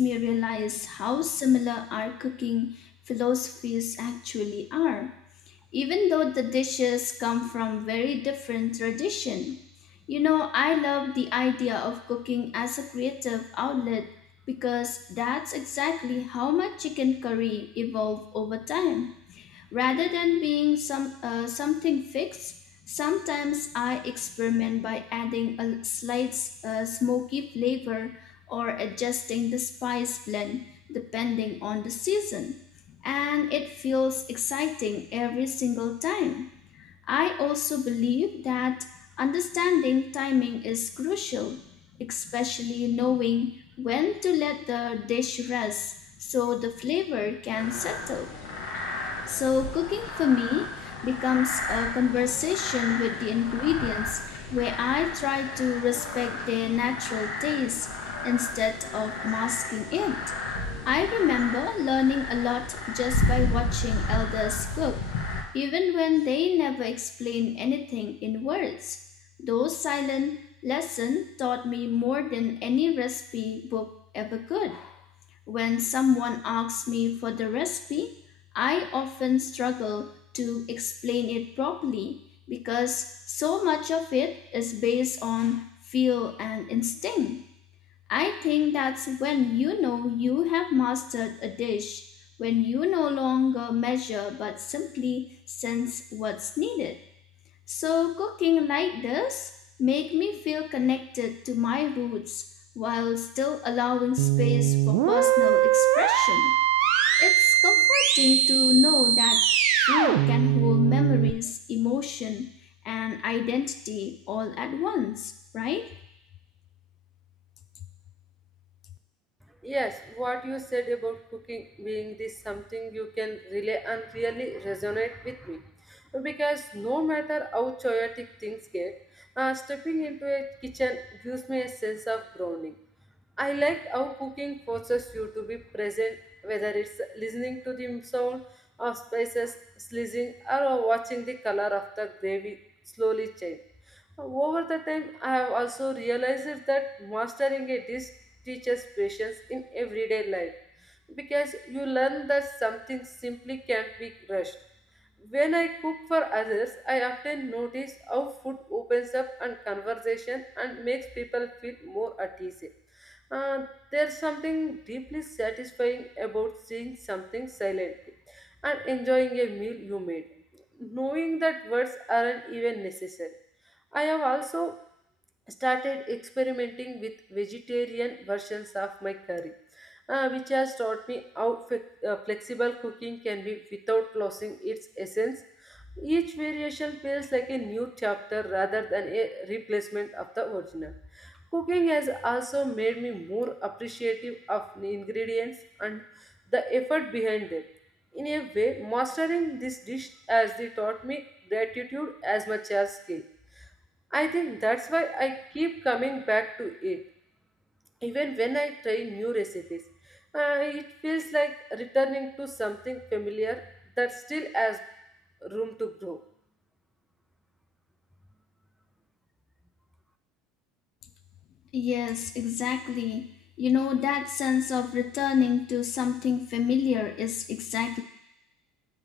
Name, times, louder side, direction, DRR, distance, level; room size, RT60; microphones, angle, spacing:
voice 1, 0.0-5.1 5.7-9.6 10.1-14.1 14.5-22.5 22.9-28.2 28.5-32.6 33.0-36.5 36.7-38.9 39.2-41.6 42.0-45.9 46.2-48.3 48.7-49.0 49.2-57.9 58.2-60.2 60.9-65.0 65.5-69.0 69.4-75.0 75.5-78.1 78.5-82.2 82.5-87.4 88.1-92.0 92.4-95.3 95.6-97.0 97.7-99.5 99.8-102.4 102.8-106.6 107.2-109.5 109.9-112.5 112.8-115.9 221.7-223.3 223.6-228.0, left 9 dB, 50° left, 10 dB, 0.4 m, -28 dB
sound 1, 47.6-65.4, left 2 dB, 75° left, 1.1 m, -32 dB
sound 2, 104.2-111.3, right 12 dB, 70° right, 0.4 m, -21 dB
voice 2, 119.6-125.6 125.9-132.8 133.4-136.2 136.4-138.5 138.8-139.6 139.9-142.6 143.0-143.6 144.2-148.1 148.5-150.6 151.1-154.5 155.2-162.7 163.0-168.0 168.3-170.2 170.8-173.4 173.9-174.8 175.6-196.0 196.5-197.7 198.1-203.2 203.6-203.7 204.1-207.0 208.0-209.8 210.1-213.6 214.0-214.8 215.4-216.2, right 1 dB, 5° right, 8 dB, 0.5 m, -30 dB
7.2 x 3.2 x 4.9 m, 0.78 s
hypercardioid pair, 80°, 0 cm